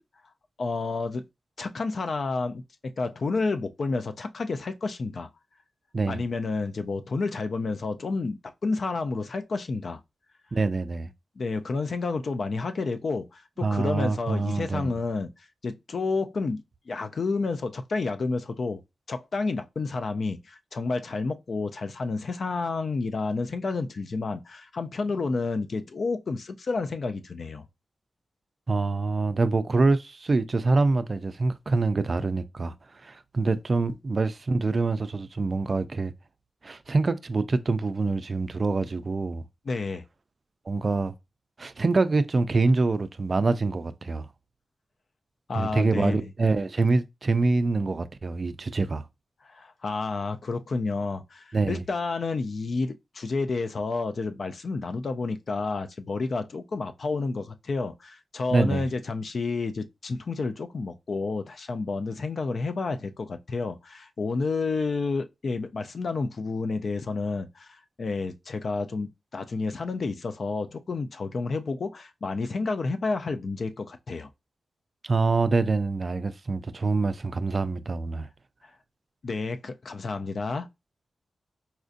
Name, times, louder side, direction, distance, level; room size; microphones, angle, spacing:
voice 1, 0.6-1.2 1.6-5.3 6.1-10.0 11.4-15.3 15.6-18.8 19.1-27.6 39.7-40.0 45.5-46.3 49.4-67.7 68.0-74.3 79.2-80.7, left 3 dB, 60° left, 0.4 m, -30 dB
voice 2, 5.9-6.2 10.5-11.1 13.6-15.0 28.7-32.7 33.0-36.1 36.6-39.4 40.7-41.1 41.6-44.3 45.5-49.0 51.5-51.8 58.5-58.9 75.0-78.3, right 3 dB, 45° right, 0.3 m, -25 dB
4.2 x 2.6 x 2.4 m
wide cardioid pair, 105°, 0 cm